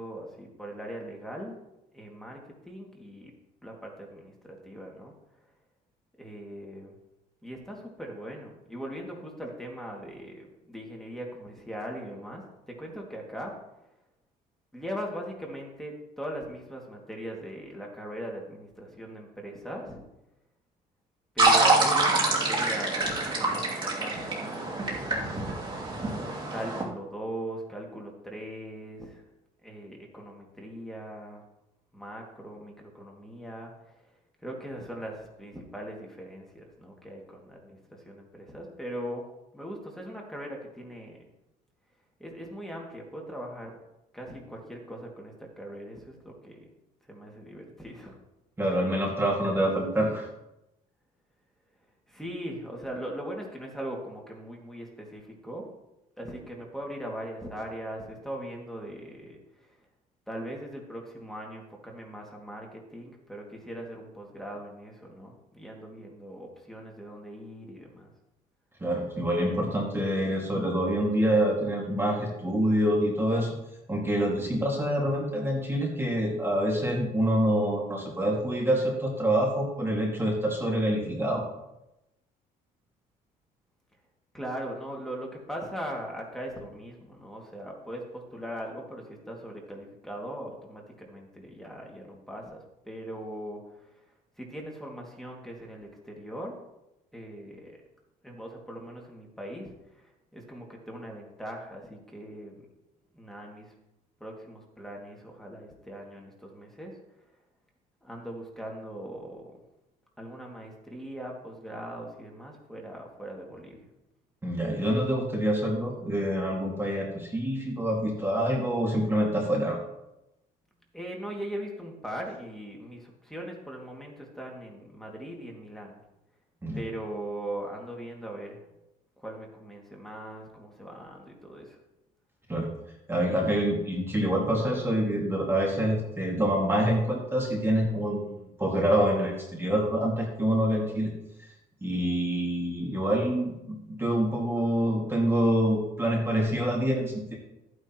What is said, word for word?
así por el área legal, eh, marketing y la parte administrativa, ¿no? Eh, y está súper bueno. Y volviendo justo al tema de, de ingeniería comercial y demás, te cuento que acá llevas básicamente todas las mismas materias de la carrera de administración de empresas, pero cálculo dos, cálculo tres, eh, econometría, macro, microeconomía. Creo que esas son las principales diferencias, ¿no?, que hay con la administración de empresas, pero me gusta. O sea, es una carrera que tiene, es, es muy amplia, puedo trabajar casi cualquier cosa con esta carrera. Eso es lo que se me hace divertido. Claro, al menos trabajo no te va a afectar. Sí, o sea, lo, lo bueno es que no es algo como que muy, muy específico, así que me puedo abrir a varias áreas. He estado viendo de, tal vez desde el próximo año, enfocarme más a marketing, pero quisiera hacer un posgrado en eso, ¿no? Y ando viendo opciones de dónde ir y demás. Claro, igual es importante, sobre todo hoy en día, tener más estudios y todo eso. Aunque lo que sí pasa de repente acá en Chile es que a veces uno no, no se puede adjudicar ciertos trabajos por el hecho de estar sobrecalificado. Claro, no, lo, lo que pasa acá es lo mismo, ¿no? O sea, puedes postular algo, pero si estás sobrecalificado, automáticamente ya, ya no pasas. Pero si tienes formación que es en el exterior, eh, en- o sea, por lo menos en mi país, es como que tengo una ventaja. Así que, nada, en mis próximos planes, ojalá este año, en estos meses, ando buscando alguna maestría, posgrados y demás fuera, fuera de Bolivia. Ya, ¿y dónde te gustaría hacerlo? Eh, ¿En algún país específico? ¿Has visto algo o simplemente afuera? Eh, no, ya he visto un par y mis opciones por el momento están en Madrid y en Milán, Mm. pero ando viendo a ver cuál me convence más, cómo se va dando y todo eso. Claro. A- Acá en Chile igual pasa eso, de que de- a veces te toman más en cuenta si tienes un posgrado en el exterior antes que uno acá en Chile. Y igual yo un poco tengo planes parecidos a ti en el sentido.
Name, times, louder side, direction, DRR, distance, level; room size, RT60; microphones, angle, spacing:
voice 1, 0.0-1.5 1.9-3.3 3.6-5.1 6.2-6.9 7.4-13.6 14.7-20.0 21.3-25.9 26.5-29.2 29.6-31.4 31.9-34.0 34.4-39.2 39.5-41.2 42.2-43.8 44.1-46.6 47.1-48.2 52.1-55.7 56.2-59.8 60.3-68.1 84.3-93.9 94.4-96.6 97.1-97.8 98.2-102.7 103.1-103.7 104.2-107.0 108.0-109.5 110.2-113.9 120.9-126.0 126.8-128.6 129.2-131.8, right 1 dB, ahead, -1 dB, 2.3 m, -40 dB
sound 1, 21.4-26.8, right 2 dB, 30° right, 2.8 m, -26 dB
voice 2, 48.6-50.3 68.8-73.6 73.9-81.4 114.4-119.8 126.6-126.8 132.5-132.7 133.1-141.1 141.8-147.4, equal, 15° right, -1 dB, 2.2 m, -26 dB
14.5 x 9.4 x 3.0 m, 0.91 s
cardioid pair, 110°, 17 cm